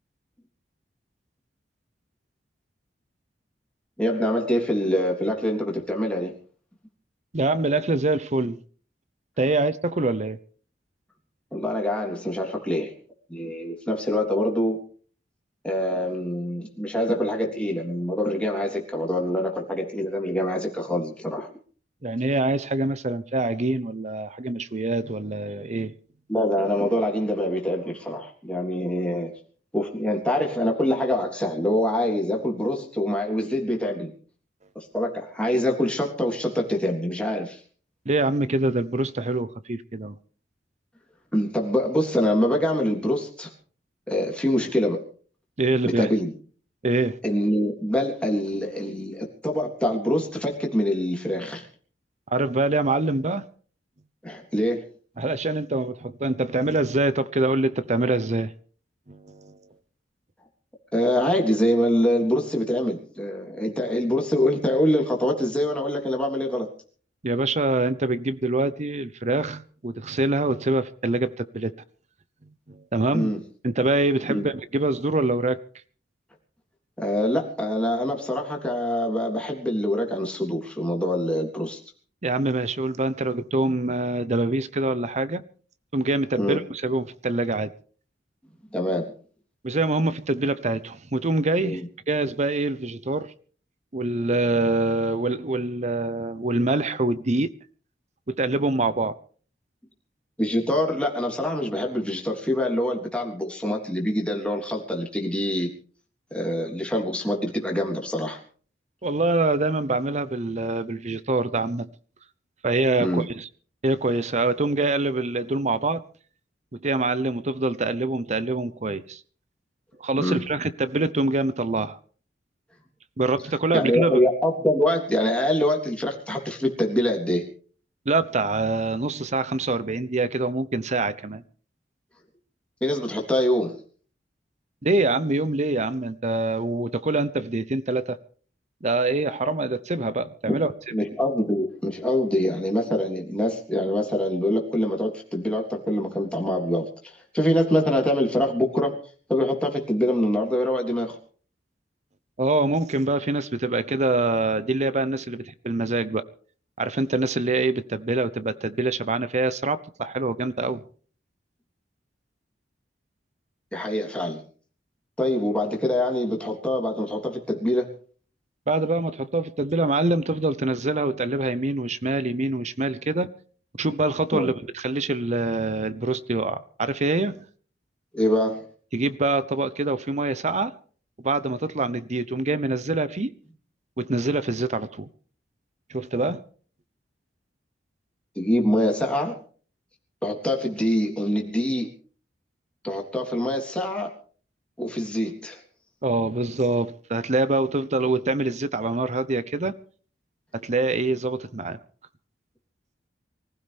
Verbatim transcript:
يا ابني عملت ايه في ال- في الاكل اللي انت كنت بتعملها دي؟ يا عم الأكلة زي الفل. انت ايه عايز تاكل ولا ايه؟ والله انا جعان بس مش عارف اكل ايه. يعني في نفس الوقت برضو آم، مش عايز اكل حاجه تقيله. الموضوع مش جاي معايا سكه، موضوع ان انا اكل حاجه تقيله ده مش جاي معايا سكه خالص بصراحه. يعني ايه عايز حاجة مثلا فيها عجين ولا حاجة مشويات ولا ايه؟ لا لا، انا موضوع العجين ده بقى بيتعبني بصراحه يعني. وف... يعني انت عارف انا كل حاجه وعكسها، اللي هو عايز اكل بروست ومع... والزيت بيتعبني. اصل لك عايز اكل شطه والشطه بتتعبني، مش عارف. ليه يا عم كده؟ ده البروست حلو وخفيف كده اهو. طب بص، انا لما باجي اعمل البروست آه، في مشكله بقى ايه اللي بيحصل؟ بتقابلني. ايه؟ ان بلقى ال- ال- الطبق بتاع البروست فكت من الفراخ. عارف بقى ليه يا معلم بقى؟ ليه؟ علشان انت ما بتحطها. انت بتعملها ازاي؟ طب كده قول لي انت بتعملها ازاي. آه عادي زي ما ال- البروست بيتعمل. آه انت البروست، وانت قول لي الخطوات ازاي وانا اقول لك انا بعمل ايه غلط. يا باشا انت بتجيب دلوقتي الفراخ وتغسلها وتسيبها في التلاجة بتتبيلتها. تمام. امم انت بقى ايه بتحب امم تجيبها صدور ولا وراك؟ آه لا، انا انا بصراحه ك... ب- بحب الوراك عن الصدور في موضوع ال- البروست. يا عم ماشي، قول بقى انت لو جبتهم آه، دبابيس كده ولا حاجة، تقوم جاي متبلهم امم وسايبهم في التلاجة عادي. تمام. وزي ما هم في التتبيلة بتاعتهم، وتقوم جاي امم مجهز بقى ايه الفيجيتار وال وال وال والملح والدقيق، وتقلبهم مع بعض. فيجيتار؟ لا انا بصراحه مش بحب الفيجيتار. في بقى اللي هو بتاع البقسماط اللي بيجي ده، اللي هو الخلطه اللي بتيجي دي. آه اللي فيها البقسماط دي بتبقى جامده بصراحه. والله انا دايما بعملها بال بالفيجيتار ده عامة، فهي امم كويسة. هي كويسة. تقوم جاي قلب ال- دول مع بعض، وتقوم معلم وتفضل تقلبهم تقلبهم كويس. خلاص امم الفراخ اتبلت، تقوم جاي مطلعها. جربت تاكلها يعني قبل كده هي ب... افضل وقت، يعني اقل وقت الفراخ تتحط في التتبيله قد ايه؟ لا، بتاع آه، نص ساعة خمسة وأربعين دقيقة كده، وممكن ساعة كمان. في ناس بتحطها يوم. ليه يا عم يوم؟ ليه يا عم انت؟ وتاكلها انت في دقيقتين ثلاثة؟ ده ايه حرام، ده تسيبها بقى تعملها مش وتسيبها. قصدي مش قصدي يعني مثلا الناس، يعني مثلا بيقول لك كل ما تقعد في التتبيله اكتر كل ما كان طعمها بيبقى افضل. ففي ناس مثلا هتعمل فراخ بكره فبيحطها في التتبيله من النهارده ويروق دماغه. اه ممكن بقى، في ناس بتبقى كده. دي اللي هي بقى الناس اللي بتحب المزاج بقى. عارف انت الناس اللي هي ايه بتتبلها وتبقى التتبيله شبعانه فيها، الصراحه بتطلع حلوه وجامده قوي. دي حقيقه فعلا. طيب وبعد كده يعني بتحطها بعد ما تحطها في التتبيله؟ بعد بقى ما تحطها في التتبيله يا معلم، تفضل تنزلها وتقلبها يمين وشمال يمين وشمال كده. وشوف بقى الخطوه اللي ما بتخليش ال- البروست يقع، عارف ايه هي؟ ايه بقى؟ تجيب بقى طبق كده وفيه ميه ساقعه، وبعد ما تطلع من الدقيق تقوم جاي منزلها فيه، وتنزلها في الزيت على طول. شفت بقى؟ تجيب ميه ساقعه تحطها في الدقيق، ومن الدقيق تحطها في الميه الساقعه وفي الزيت. اه بالظبط، هتلاقيها بقى وتفضل وتعمل الزيت على نار هاديه كده، هتلاقي ايه ظبطت معاك.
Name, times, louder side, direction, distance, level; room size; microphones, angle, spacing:
voice 1, 4.0-6.3 11.5-12.9 13.3-14.8 15.6-21.5 26.3-29.3 29.7-34.1 34.8-37.6 41.3-43.5 44.1-45.0 45.8-46.3 47.2-51.7 54.2-54.9 60.9-66.7 73.1-73.4 74.3-74.5 77.0-81.8 86.4-86.6 88.7-89.1 91.6-91.8 100.4-105.7 106.3-108.4 113.0-113.3 120.2-120.4 123.7-127.4 132.8-133.7 140.5-140.6 140.9-148.9 149.3-151.2 163.7-164.4 165.2-167.9 174.3-174.5 178.1-178.7 188.4-189.4 190.2-191.9 192.8-194.1 194.8-195.6, left 1 dB, 5° left, 3.5 m, -25 dB
voice 2, 7.3-8.6 9.4-10.4 22.0-25.9 38.0-40.1 45.6-46.1 46.8-47.2 52.3-53.4 55.2-58.5 59.1-59.6 67.2-71.7 72.7-73.3 73.6-75.6 82.2-85.4 85.9-87.7 89.6-91.8 92.1-93.3 93.9-97.5 98.3-99.1 109.0-111.9 112.6-113.5 113.8-116.0 116.7-119.2 120.0-122.0 123.2-124.2 128.0-131.4 134.8-138.2 138.8-141.0 152.4-156.2 156.8-160.8 168.7-173.3 173.8-177.4 178.9-180.7 181.2-183.3 184.0-185.1 185.9-186.4 196.0-199.7 200.5-201.8, right 2 dB, 40° right, 0.9 m, -25 dB
24.5 x 15.5 x 3.5 m
head